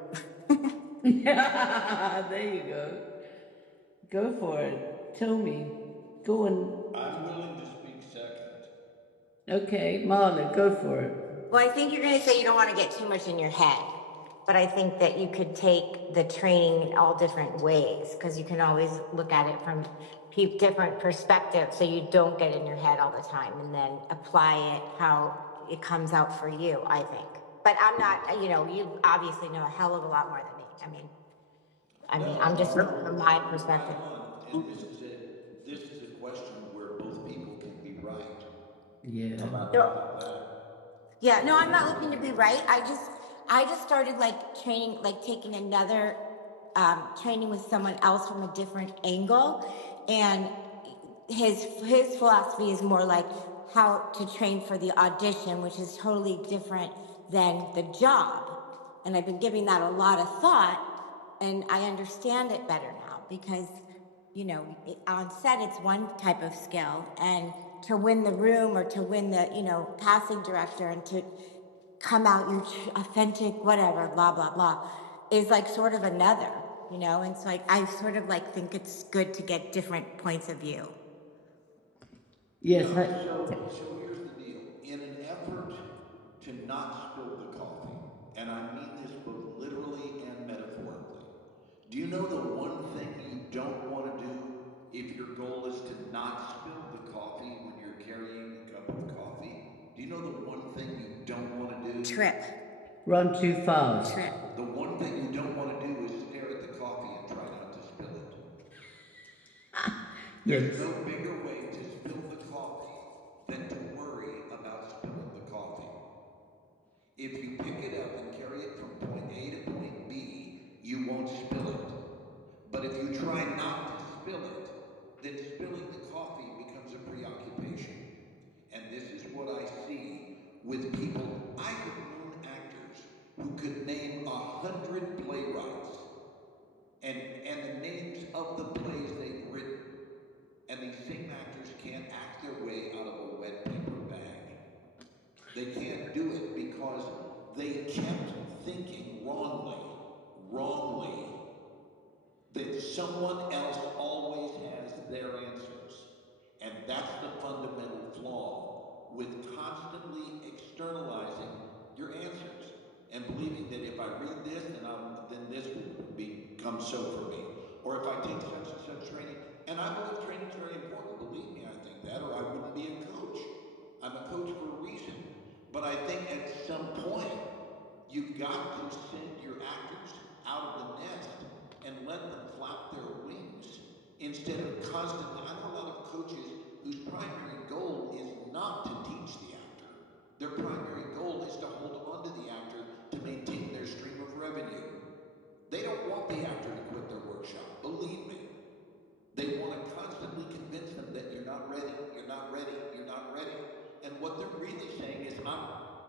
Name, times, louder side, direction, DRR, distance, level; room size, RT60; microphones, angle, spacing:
voice 1, 0.1-0.7 11.5-13.9 14.5-27.3 27.6-31.1 32.0-34.0 34.5-34.9 39.7-39.9 41.2-43.0 43.5-46.1 46.7-50.5 50.8-53.3 53.7-56.9 57.3-58.4 59.0-60.8 61.4-63.7 64.3-67.5 67.8-71.3 72.0-74.8 75.3-76.6 76.9-78.8 79.1-80.9 102.0-102.5 104.2-104.3, left 5 dB, 60° left, 13 dB, 0.4 m, -26 dB
voice 2, 1.0-3.0 4.1-4.8 5.1-5.7 6.2-6.7 9.5-11.4 39.0-39.6 82.6-83.1 103.1-104.3 108.7-109.3 109.7-110.7 145.5-145.6, left 1 dB, 10° left, 4 dB, 0.6 m, -28 dB
voice 3, 6.9-8.5 32.1-33.2 33.5-35.2 35.6-38.3 39.3-40.4 41.4-42.5 82.7-85.8 86.4-88.0 88.3-91.2 91.8-94.5 94.9-99.5 100.0-102.1 104.5-108.4 110.5-113.0 113.4-115.9 117.2-120.5 120.8-121.8 122.6-124.6 125.2-127.9 128.7-130.2 130.6-131.3 131.6-133.1 133.4-136.1 137.0-139.8 140.7-144.4 145.5-147.1 147.5-149.9 150.4-151.3 152.5-156.1 156.6-158.7 159.1-161.6 161.9-162.7 163.1-169.4 169.7-173.5 174.0-175.2 175.7-177.4 178.1-181.3 181.8-183.8 184.2-186.6 186.8-190.0 190.4-192.8 193.1-194.9 195.7-198.4 199.3-203.6 204.0-205.6, right 1 dB, 40° right, -2 dB, 2.5 m, -39 dB
17.5 x 8.3 x 8.1 m, 2.7 s
head